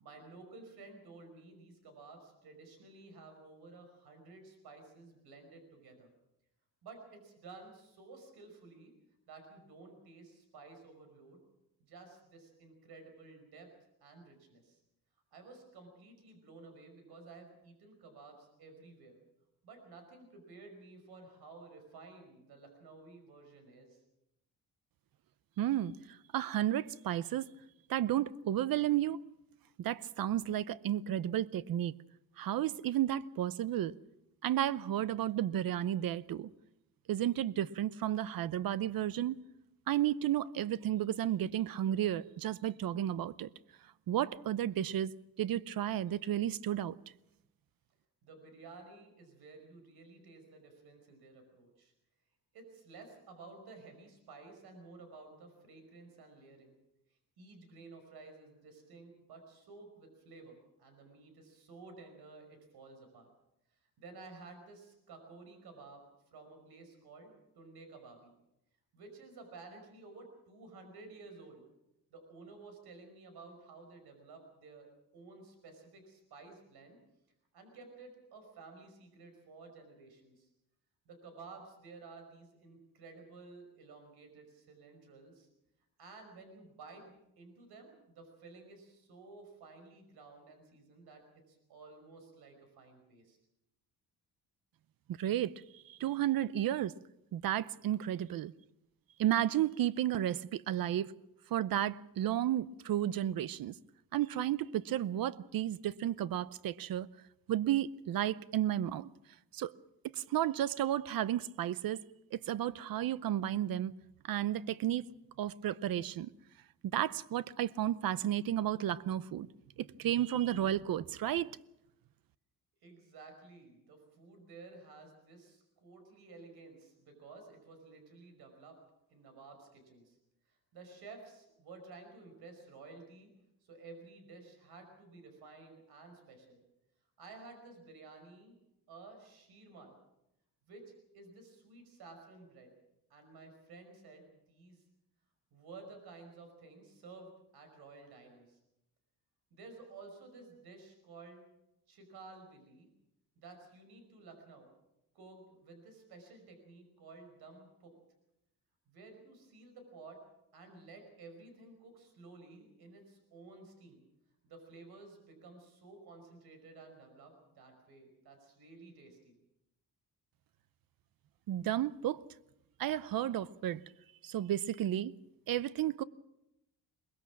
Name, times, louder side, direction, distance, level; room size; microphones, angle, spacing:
voice 1, 0.0-6.1 6.8-8.9 9.3-11.4 11.8-13.7 14.0-14.8 15.3-19.2 19.6-24.0 48.2-51.9 52.5-56.8 57.1-63.3 63.7-66.0 66.3-68.3 68.9-71.6 72.1-74.9 75.1-77.0 77.5-80.5 81.1-85.5 86.0-91.2 91.5-93.4 122.8-128.8 129.1-130.2 130.5-133.3 133.6-136.6 137.2-138.6 138.9-139.9 140.7-140.8 141.1-142.7 143.1-144.8 145.5-148.6 149.5-151.4 151.9-152.9 153.4-154.7 155.1-157.9 158.9-160.2 160.5-164.0 164.4-169.3, right 3 dB, 90° right, 5.4 m, -53 dB
voice 2, 25.6-25.9 26.3-27.5 27.9-29.2 29.8-32.0 32.4-33.9 34.4-36.5 37.1-39.4 39.9-43.5 44.1-45.1 45.4-46.9 95.2-95.6 95.9-96.9 97.3-98.5 99.2-101.1 101.5-103.7 104.1-107.1 107.5-109.1 109.5-109.7 110.1-112.0 112.3-113.9 114.3-115.1 115.4-116.3 116.9-119.5 119.8-121.5 171.5-172.2 172.8-173.8 174.2-175.1 175.5-176.0, right 12 dB, 65° right, 0.8 m, -32 dB
23.0 x 20.5 x 6.1 m
cardioid pair, 125°, 37 cm